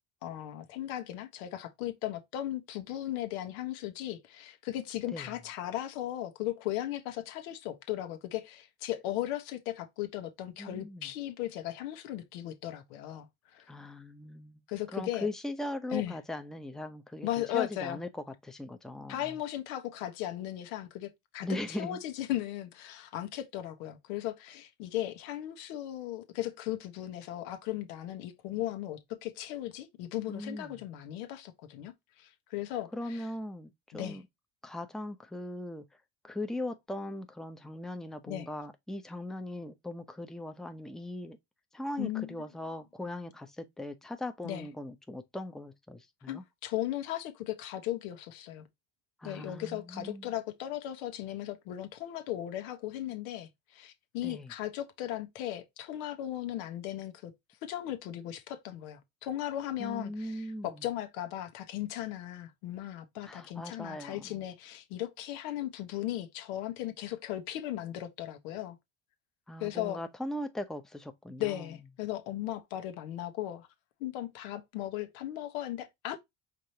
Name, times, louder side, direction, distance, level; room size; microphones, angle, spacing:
voice 1, 0.2-13.3 13.5-13.7 14.7-15.3 15.9-16.2 17.2-18.0 19.1-31.9 32.2-33.3 33.9-34.2 38.3-38.5 42.0-42.3 44.4-44.7 46.3-48.6 49.2-57.3 57.6-68.8 69.6-70.0 71.4-73.7 74.0-76.2, left 13 dB, 80° left, 1.3 m, -37 dB
voice 2, 10.6-11.1 13.7-14.6 14.9-19.2 21.4-22.0 30.3-30.8 32.9-34.2 34.6-35.8 36.2-41.4 41.7-46.4 49.2-50.3 54.2-54.5 59.8-60.8 63.2-64.4 69.5-71.7, left 1 dB, ahead, 0.7 m, -39 dB
5.1 x 3.5 x 2.8 m
supercardioid pair, 85°, 40 cm